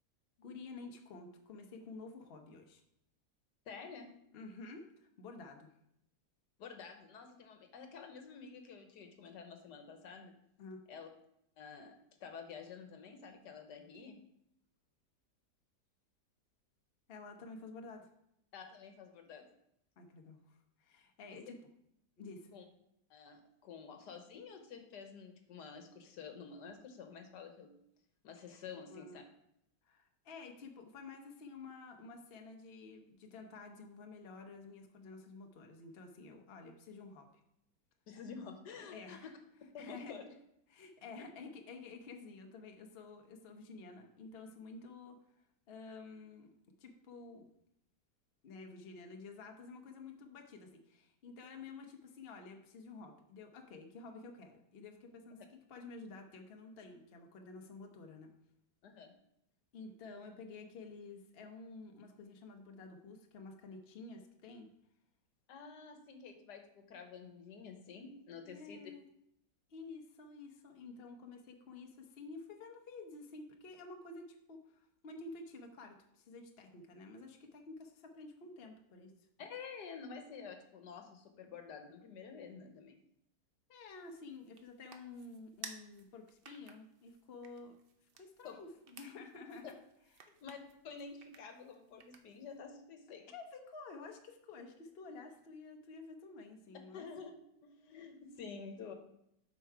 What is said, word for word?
Guria, nem te conto. Comecei com um novo hobby hoje. Sério? Uhum, bordado. Bordado. Nossa, tem uma amiga. Aquela mesma amiga que eu tinha te comentado na semana passada, Ah, ela ah, que tava viajando também, sabe? Que ela é da Rio, ela também faz bordado. ela também faz bordado. Ai, que legal. É, Você tipo, diz. com, ah, com sozinho ou você fez tipo uma excursão? Não, não é excursão, como é que fala aquilo? Uma sessão assim, sabe? É, tipo, foi mais assim uma, uma cena de, de tentar desenvolver melhor as minhas coordenações motoras. Então, assim, eu, olha, eu preciso de um hobby. Preciso de uma É. motor. É, é que, é que, é que assim, eu também, eu sou, eu sou virginiana, então eu sou muito, ahn, tipo, né, virginiana de exatas é uma coisa muito batida, assim. Então era mesmo tipo assim, olha, eu preciso de um hobby. Deu, ok, que hobby que eu quero? E daí eu fiquei pensando assim, o que que pode me ajudar a ter o que eu não tenho, que é uma coordenação motora, né? Aham. Então eu peguei aqueles, é um, umas coisinhas chamadas bordado russo, que é umas canetinhas que tem. Ah, sim, que aí tu vai tipo cravandinho assim no tecido. Isso, isso. Então comecei com isso assim e fui vendo vídeos, assim, porque é uma coisa, tipo, muito intuitiva. Claro, tu precisa de técnica, né? Mas acho que técnica só se aprende com o tempo, por isso. É, não vai ser, ó, tipo, nossa, super bordado na primeira vez, né, também. É, assim, eu fiz até um, um porco-espinho e ficou, ficou estranho. Pô, mas foi identificado como porco espinho já tá suficiente. Ficou, eu acho que ficou. Acho que se tu olhasse, tu ia, tu ia ver também, assim, mas... Sim, tô.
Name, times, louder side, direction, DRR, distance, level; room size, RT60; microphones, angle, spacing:
voice 1, 0.4-2.8 4.3-5.7 10.6-10.8 17.1-18.1 20.0-21.6 22.2-22.5 28.9-29.2 29.8-37.3 38.9-39.3 39.8-40.2 40.7-45.2 45.7-46.5 46.8-47.5 48.4-55.4 55.7-58.3 59.7-64.7 68.4-69.1 69.7-79.3 83.7-87.8 88.2-89.8 93.3-97.1, left 3 dB, 40° left, 3 dB, 1.0 m, -51 dB
voice 2, 3.7-4.1 6.6-10.3 10.9-11.1 11.6-11.9 12.2-14.2 18.5-19.5 21.3-21.4 22.5-22.6 23.1-27.7 28.2-29.2 38.1-39.3 39.7-40.2 55.3-55.5 58.8-59.1 65.5-68.9 79.4-83.0 88.4-88.6 90.3-90.6 90.8-93.3 96.9-97.3 97.6-98.9, left 5 dB, 80° left, 5 dB, 1.6 m, -50 dB
sound 1, 83.9-92.6, right 5 dB, 55° right, 0.6 m, -56 dB
7.8 x 5.7 x 4.7 m, 0.77 s
omnidirectional pair, 1.8 m